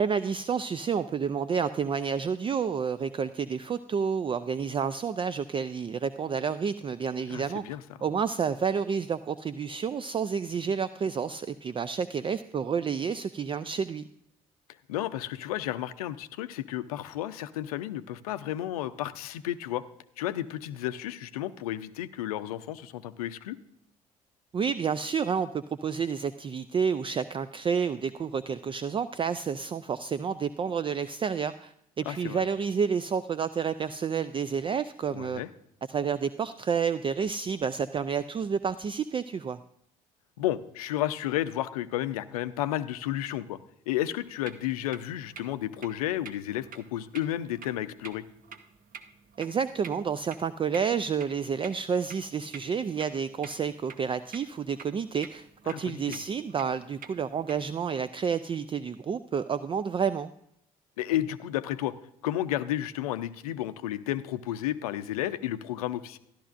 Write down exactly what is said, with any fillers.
Même à distance, tu sais, on peut demander un témoignage audio, euh, récolter des photos ou organiser un sondage auquel ils répondent à leur rythme, bien Ah, c'est évidemment. bien ça. Au moins, ça valorise leur contribution sans exiger leur présence. Et puis, bah, chaque élève peut relayer ce qui vient de chez lui. Non, parce que tu vois, j'ai remarqué un petit truc, c'est que parfois, certaines familles ne peuvent pas vraiment, heu, participer, tu vois? Tu as des petites astuces justement pour éviter que leurs enfants se sentent un peu exclus? Oui, bien sûr, hein, on peut proposer des activités où chacun crée ou découvre quelque chose en classe sans forcément dépendre de l'extérieur. Et Ah, puis c'est vrai. valoriser les centres d'intérêt personnel des élèves, comme euh, Ouais. à travers des portraits ou des récits, bah, ça permet à tous de participer, tu vois. Bon, je suis rassuré de voir que quand même, il y a quand même pas mal de solutions, quoi. Et est-ce que tu as déjà vu justement des projets où les élèves proposent eux-mêmes des thèmes à explorer? Exactement, dans certains collèges, euh, les élèves choisissent les sujets via des conseils coopératifs ou des comités. Ah, Quand ils bonne idée. décident, bah, du coup, leur engagement et la créativité du groupe euh, augmentent vraiment. Mais et du coup, d'après toi, comment garder justement un équilibre entre les thèmes proposés par les élèves et le programme officiel?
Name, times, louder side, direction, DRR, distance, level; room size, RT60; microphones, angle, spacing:
voice 1, 0.0-7.6 8.0-14.1 24.5-35.4 35.9-39.6 49.4-60.3, right 6 dB, 30° right, 14 dB, 0.4 m, -30 dB
voice 2, 7.3-7.8 14.9-19.8 20.2-23.6 32.1-32.4 35.1-35.5 40.4-43.6 43.9-48.2 55.7-56.2 61.0-61.9 62.2-66.2, left 13 dB, 80° left, 13 dB, 0.5 m, -32 dB
sound 1, 44.2-57.8, right 6 dB, 50° right, 0.9 m, -49 dB
13.5 x 11.5 x 2.5 m, 0.77 s
hypercardioid pair, 50°, 19 cm